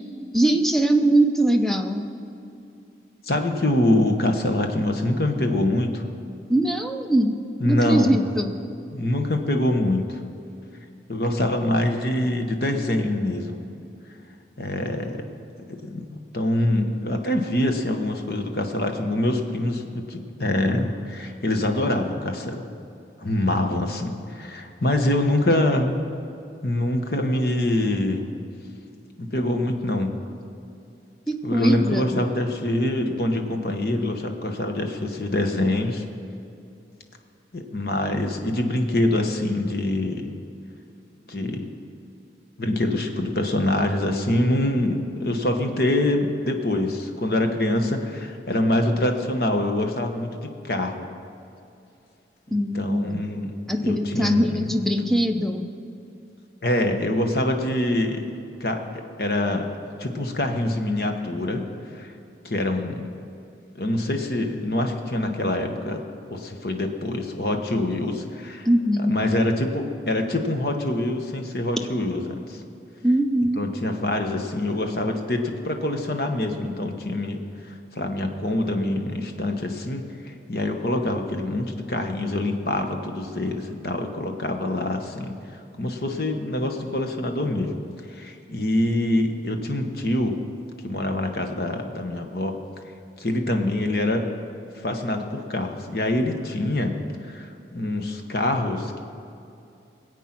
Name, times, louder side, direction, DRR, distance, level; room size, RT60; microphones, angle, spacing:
voice 1, 0.3-2.0 6.5-8.5 31.3-32.2 52.5-53.2 53.7-55.7 68.6-69.1 73.0-73.6, right 1 dB, ahead, 4 dB, 0.7 m, -22 dB
voice 2, 3.2-6.0 7.6-8.2 8.9-10.2 11.1-13.7 14.6-15.3 15.8-22.7 23.2-26.0 26.6-28.2 29.2-30.1 31.4-36.1 37.5-40.3 41.3-41.6 42.6-51.1 52.5-53.5 53.8-54.7 56.6-58.3 58.6-58.8 59.2-59.7 60.0-61.7 61.9-62.1 62.4-63.0 63.7-66.0 66.3-68.7 69.1-72.6 73.6-77.4 77.7-85.4 85.8-87.8 88.1-90.4 90.8-92.6 93.2-94.2 94.8-96.9 97.2-99.0, left 1 dB, 55° left, 5 dB, 1.2 m, -25 dB
21.0 x 8.2 x 6.0 m, 2.6 s
head